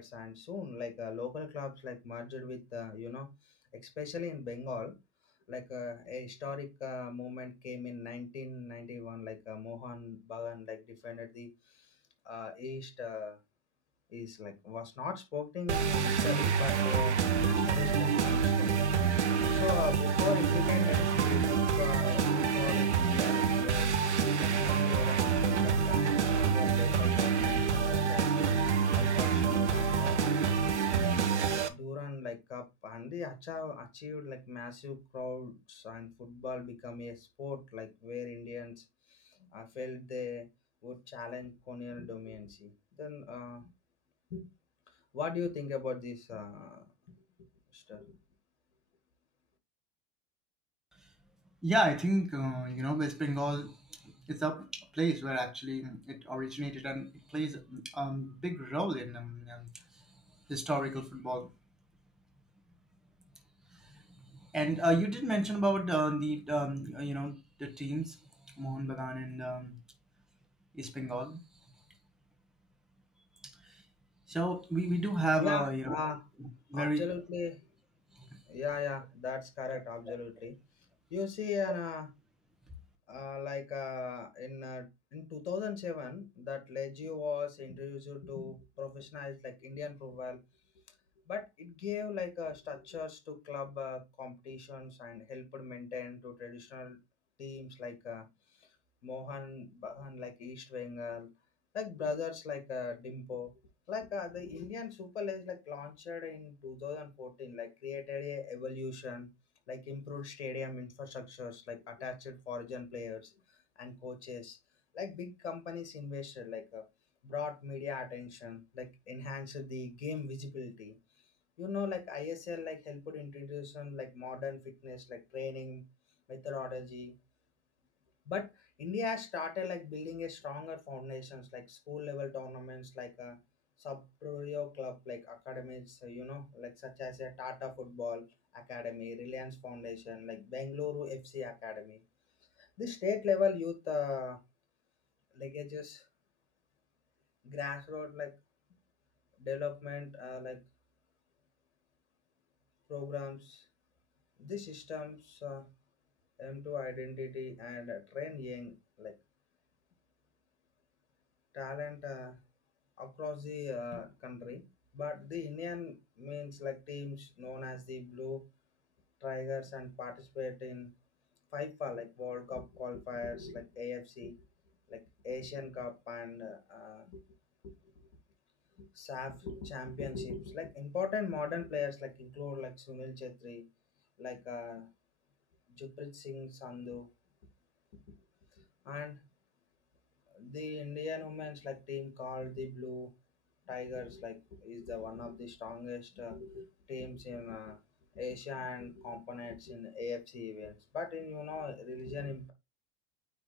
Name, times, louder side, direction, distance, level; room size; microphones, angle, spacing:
voice 1, 0.0-4.9 5.5-11.9 12.2-13.4 14.1-18.8 19.5-28.5 28.9-30.2 31.7-40.5 40.8-42.7 43.0-43.6 44.3-44.5 45.1-46.9 47.7-48.2 75.4-76.2 76.7-77.6 78.5-80.5 81.1-82.1 83.1-90.4 91.3-97.0 97.4-98.3 98.5-98.6 99.0-101.3 101.7-103.5 103.9-109.3 109.7-113.3 113.8-114.6 114.9-116.8 117.2-121.0 121.6-125.8 126.3-127.2 128.3-133.4 133.8-138.2 138.5-142.0 142.6-144.4 145.3-146.1 147.4-148.3 149.4-150.6 152.9-153.7 154.4-155.7 156.4-159.1 161.5-162.4 163.0-164.6 164.9-168.5 169.2-170.9 171.5-174.4 174.9-177.2 177.6-177.7 178.8-183.6 184.2-184.9 185.7-187.1 188.6-189.2 190.3-193.1 193.7-197.8 198.1-202.5, left 5 dB, 75° left, 2.2 m, -40 dB
sound 1, 15.7-31.7, right 6 dB, 90° right, 1.0 m, -27 dB
voice 2, 51.6-59.7 60.5-61.5 63.8-64.0 64.3-68.2 68.5-69.8 70.7-71.4 73.4-73.8 74.3-75.9 76.4-77.1 78.1-78.4, right 1 dB, ahead, 1.6 m, -33 dB
9.1 x 3.8 x 4.0 m
hypercardioid pair, 80°, 34 cm